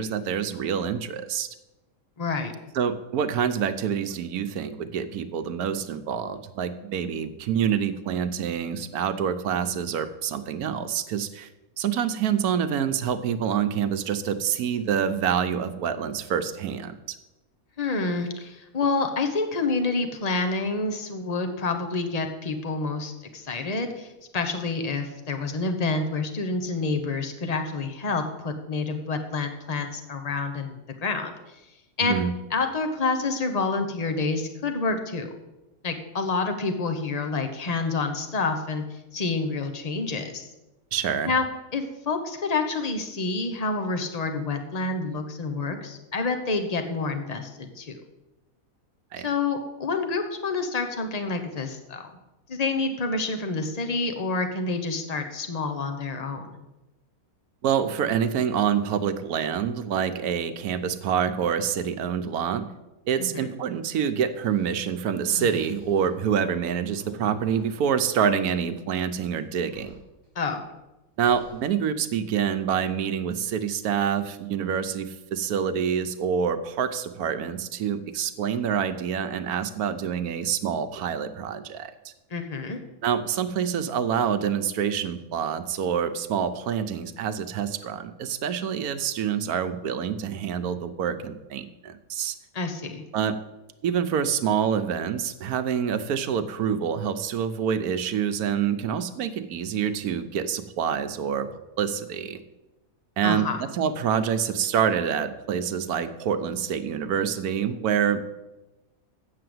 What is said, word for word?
that there's real interest. Right. So, what kinds of activities do you think would get people the most involved? Like maybe community plantings, outdoor classes, or something else? Because sometimes hands on events help people on campus just to see the value of wetlands firsthand. Hmm. Well, I think community plannings would probably get people most excited, especially if there was an event where students and neighbors could actually help put native wetland plants around in the ground. And Hmm. outdoor classes or volunteer days could work too. Like a lot of people here like hands on stuff and seeing real changes. Now, Sure. if folks could actually see how a restored wetland looks and works, I bet they'd get more invested too. Right. So, when groups want to start something like this, though, do they need permission from the city or can they just start small on their own? Well, for anything on public land, like a campus park or a city owned lot, it's Hmm. important to get permission from the city or whoever manages the property before starting any planting or digging. Oh, Now, many groups begin by meeting with city staff, university facilities, or parks departments to explain their idea and ask about doing a small pilot project. hmm, Now, some places allow demonstration plots or small plantings as a test run, especially if students are willing to handle the work and maintenance. I see. But even for small events, having official approval helps to avoid issues and can also make it easier to get supplies or publicity. Uh And huh. that's how projects have started at places like Portland State University, where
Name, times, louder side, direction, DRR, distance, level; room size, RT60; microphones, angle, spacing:
voice 1, 0.0-1.5 2.7-11.5 11.8-17.2 32.0-32.3 40.9-41.3 49.1-49.3 57.6-62.7 63.1-70.0 71.2-82.1 83.0-92.4 93.1-93.4 93.8-101.5 101.8-102.4 103.2-108.2, right 8 dB, 90° right, 10 dB, 1.2 m, -26 dB
voice 2, 2.2-2.5 17.8-31.3 32.0-32.2 32.5-35.3 35.8-40.5 41.2-41.4 41.7-48.0 49.2-52.1 52.5-56.6 63.2-63.5 70.3-70.6 82.3-82.8 92.5-93.0 103.2-103.6, left 3 dB, 30° left, 6 dB, 1.0 m, -28 dB
sound 1, 64.4-66.1 66.9-67.8 69.3-69.4 69.7-70.7 71.2-71.7, left 3 dB, 75° left, 4.9 m, -45 dB
8.5 x 6.8 x 7.7 m, 1.0 s
omnidirectional pair, 1.5 m